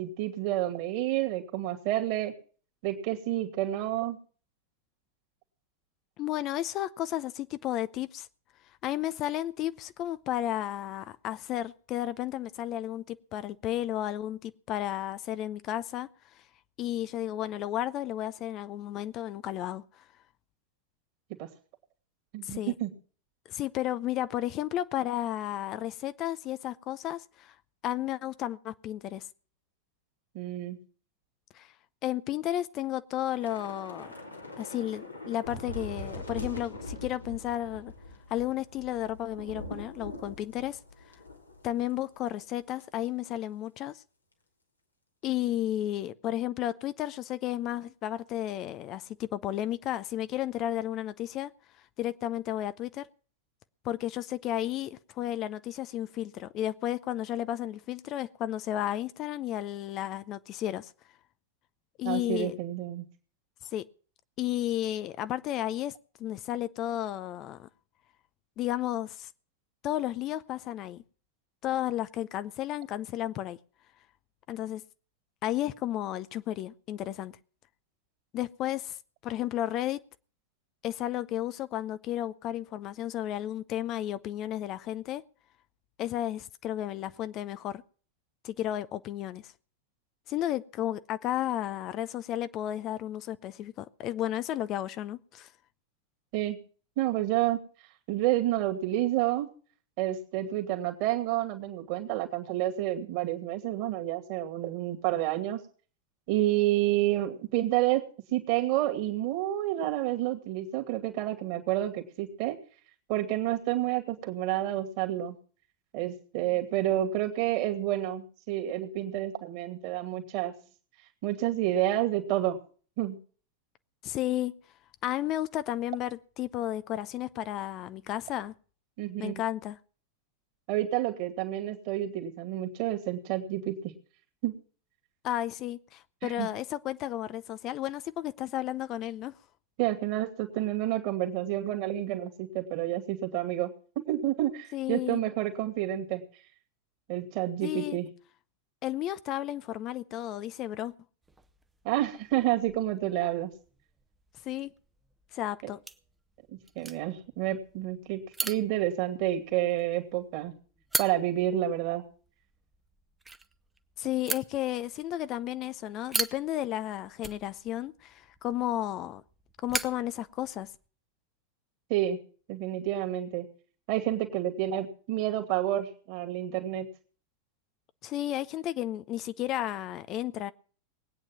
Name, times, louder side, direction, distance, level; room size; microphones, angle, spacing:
voice 1, 0.0-2.3 2.8-4.2 21.4-21.5 22.3-22.9 30.3-30.8 62.0-63.1 96.3-96.6 97.0-97.6 98.1-99.5 100.0-105.6 106.3-112.6 113.1-115.3 115.9-120.5 121.2-122.6 123.0-123.2 129.0-129.4 130.7-133.9 134.4-134.5 136.2-136.5 139.8-143.7 144.0-146.2 147.1-148.1 151.8-153.5 156.8-160.5 161.0-162.0 171.9-172.2 172.5-173.5 173.9-176.9, right 13 dB, 45° right, 2.4 m, -29 dB
voice 2, 6.2-8.3 8.8-16.4 16.8-20.0 22.4-22.7 23.5-27.5 27.8-29.3 31.5-31.7 32.0-34.1 34.6-37.9 38.3-40.8 41.1-41.2 41.6-44.0 45.2-51.5 52.0-53.1 53.8-60.9 62.0-62.6 63.7-63.9 64.4-65.9 66.2-67.7 68.6-69.3 69.8-71.0 71.6-73.6 74.5-74.8 75.4-77.3 78.3-79.0 79.2-80.0 80.8-85.2 86.0-87.8 88.4-89.5 90.3-95.5 124.0-124.6 125.0-128.5 129.2-129.8 135.2-139.3 144.7-145.2 147.6-148.0 148.8-150.9 154.4-154.7 155.3-155.8 164.0-169.2 169.6-170.7 178.0-180.5, left 13 dB, 35° left, 0.6 m, -33 dB
Thunder / Rain, 33.4-42.0 42.3-42.4 42.8-43.1, left 2 dB, 85° left, 2.5 m, -42 dB
sound 1, 151.2-170.9, right 3 dB, 10° right, 1.0 m, -41 dB
20.0 x 9.0 x 5.9 m
figure-of-eight pair, 90°, 0 cm